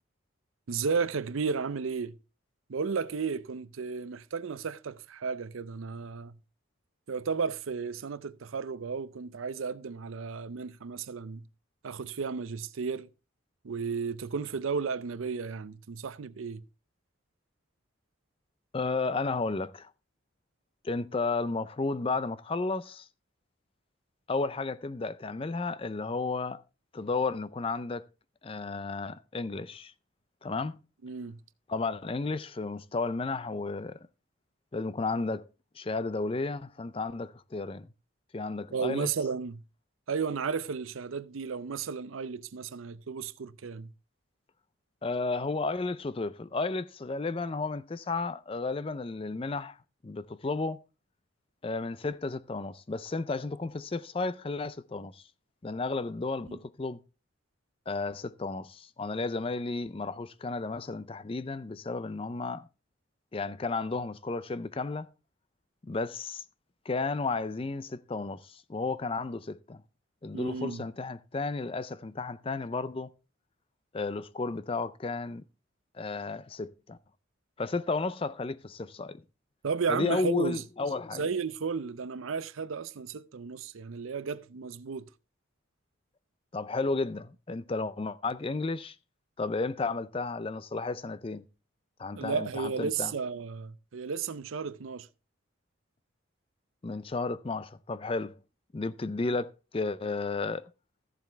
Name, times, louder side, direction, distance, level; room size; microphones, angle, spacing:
voice 1, 0.7-2.1 2.7-6.4 7.1-11.4 11.8-13.1 13.6-16.6 31.0-31.4 38.7-39.6 40.1-43.9 56.5-56.6 70.3-70.9 79.6-80.6 81.1-85.1 92.1-95.1, right 5 dB, 80° right, 0.5 m, -33 dB
voice 2, 18.7-19.9 20.8-23.1 24.3-26.6 26.9-28.0 28.4-29.9 30.4-30.8 31.7-34.0 34.7-35.5 35.8-37.9 38.3-39.1 45.0-49.8 50.0-50.8 51.6-55.2 55.6-57.0 57.9-62.7 63.3-65.1 65.8-66.4 66.9-69.8 70.2-73.1 73.9-75.4 75.9-77.0 77.6-79.2 79.9-81.2 86.5-89.0 89.4-91.4 92.0-93.1 96.8-98.4 98.7-100.7, left 3 dB, 25° left, 0.4 m, -33 dB
14.0 x 7.5 x 3.4 m
head